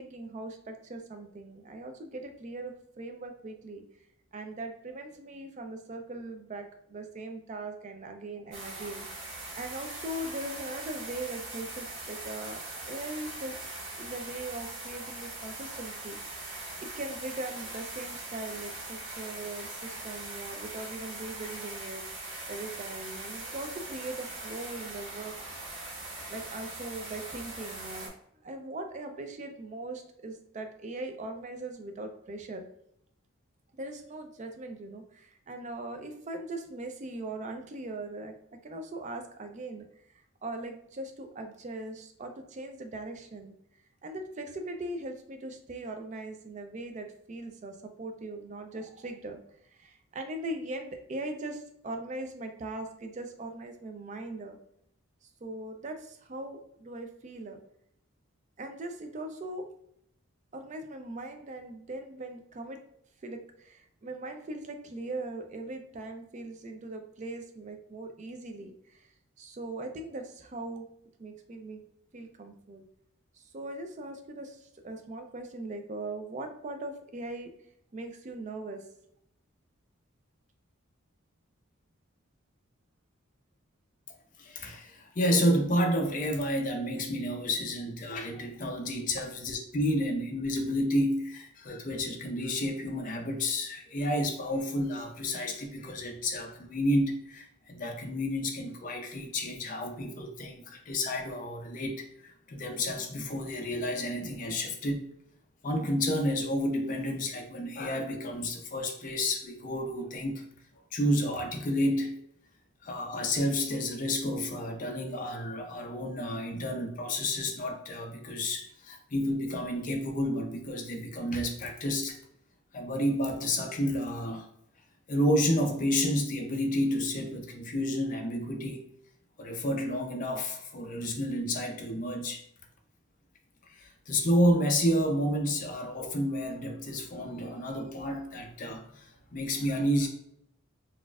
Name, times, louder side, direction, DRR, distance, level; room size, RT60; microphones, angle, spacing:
voice 1, 0.0-3.8 4.3-13.6 14.0-16.5 16.8-25.3 26.3-28.1 28.4-32.6 33.8-38.3 38.6-39.9 40.1-43.6 44.0-49.4 49.7-54.6 55.2-57.6 58.6-59.7 60.5-62.8 63.2-69.1 69.4-70.9 71.2-71.8 72.1-72.8 73.3-77.5 77.9-78.8, right 2 dB, 35° right, 6 dB, 0.4 m, -40 dB
sound 1, 8.5-28.1, right 2 dB, 60° right, 1.2 m, -41 dB
voice 2, 84.4-105.1 105.6-110.5 110.9-112.2 112.8-122.2 122.7-124.5 125.1-128.8 129.4-132.4 133.7-140.1, equal, 40° left, 3 dB, 0.5 m, -30 dB
4.0 x 2.4 x 2.3 m, 0.73 s
head